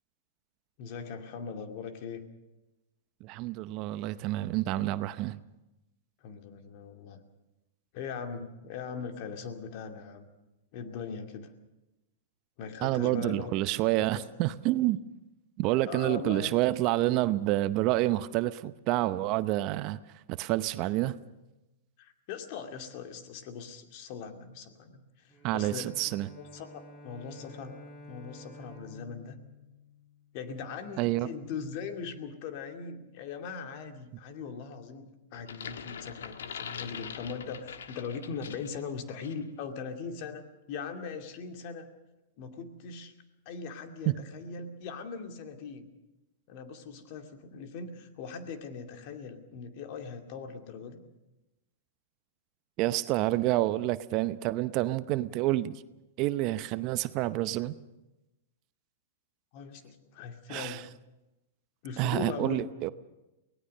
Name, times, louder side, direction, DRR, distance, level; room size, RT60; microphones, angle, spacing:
voice 1, 0.8-2.3 6.2-7.2 7.9-10.3 10.7-11.5 12.6-13.5 14.0-14.2 15.8-16.5 22.0-27.8 28.1-29.4 30.3-41.9 42.4-43.1 43.5-45.9 46.5-51.0 59.5-60.9 61.8-62.7, left 5 dB, 50° left, 6 dB, 2.4 m, -40 dB
voice 2, 3.2-5.4 12.8-15.0 15.6-20.0 20.3-21.2 25.4-26.3 31.0-31.3 52.8-55.8 56.2-57.7 60.5-60.8 62.0-62.9, right 16 dB, 40° right, 14 dB, 0.7 m, -28 dB
Bowed string instrument, 25.3-30.5, left 1 dB, 10° left, 7.2 m, -51 dB
sound 1, 35.3-38.8 39.2-39.4, left 7 dB, 85° left, 1.5 m, -43 dB
24.0 x 18.0 x 6.6 m, 0.98 s
hypercardioid pair, 130°, 0 cm